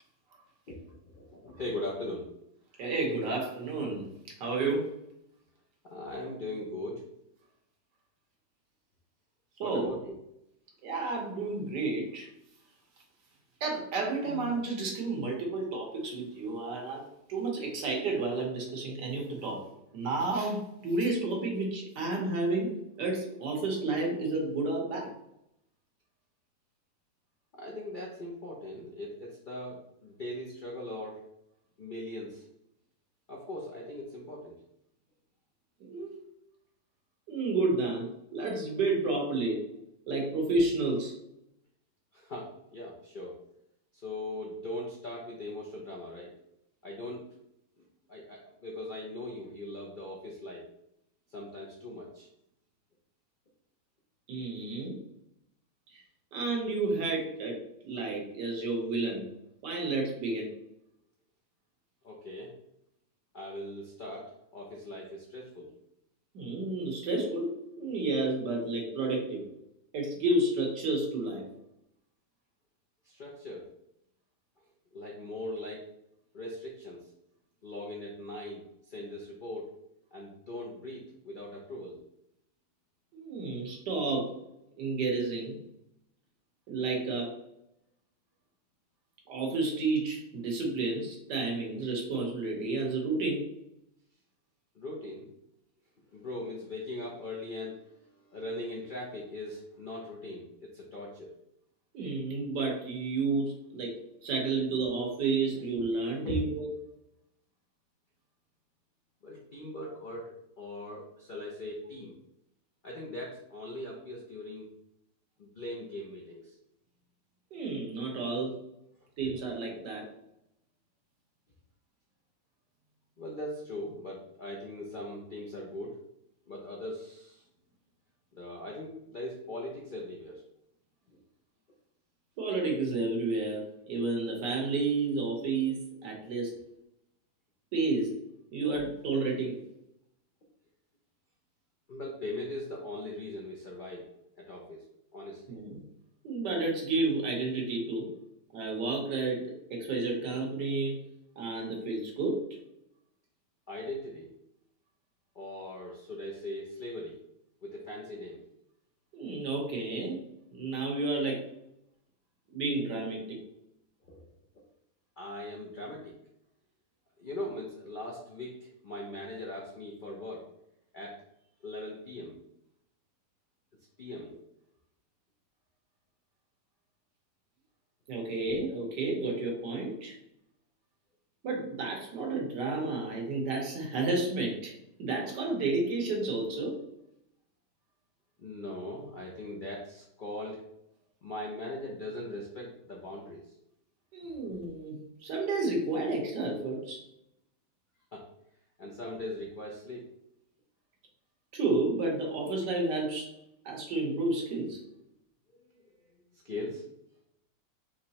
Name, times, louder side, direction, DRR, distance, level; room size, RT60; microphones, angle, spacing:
voice 1, 0.7-2.3 5.8-7.0 9.6-10.1 27.5-31.2 31.8-32.4 33.3-34.6 42.1-43.4 43.9-46.3 46.8-47.2 48.1-50.6 51.3-52.3 62.0-62.5 63.3-65.7 73.0-73.7 74.9-75.9 76.3-77.1 77.6-79.7 80.1-82.0 94.7-95.3 96.1-97.9 98.3-101.3 105.5-105.6 106.2-106.4 109.2-112.2 112.8-114.7 115.4-116.6 123.2-126.0 126.5-127.4 128.3-130.4 141.9-144.0 144.4-144.8 145.1-145.4 153.7-154.3 155.4-157.2 157.6-158.4 164.1-164.3 165.2-166.1 167.2-170.4 170.9-171.1 171.6-172.3 174.0-174.3 188.4-190.6 191.2-193.5 198.1-198.2 198.8-200.1 205.5-205.8 206.3-206.8, left 1 dB, 55° left, -2 dB, 0.5 m, -40 dB
voice 2, 2.8-4.1 4.4-4.9 9.6-9.9 10.8-12.3 13.6-19.6 19.9-25.1 35.8-36.1 37.3-39.6 40.1-41.2 54.3-55.0 55.9-56.0 56.3-57.6 57.8-59.3 59.6-60.5 66.3-67.5 67.8-69.4 69.9-71.5 83.1-84.4 84.8-85.6 86.7-87.4 89.3-93.5 101.9-103.9 104.2-106.7 117.5-118.5 119.2-120.1 132.4-136.5 137.7-138.1 138.5-139.6 145.5-145.8 146.2-148.1 148.5-151.0 151.4-152.4 159.1-160.2 160.5-161.4 162.5-163.4 178.1-180.1 181.4-184.7 185.0-186.8 194.1-197.0 201.5-203.3 203.6-204.8, right 3 dB, 85° right, 0 dB, 1.7 m, -31 dB
5.1 x 3.1 x 2.8 m, 0.80 s
omnidirectional pair, 1.8 m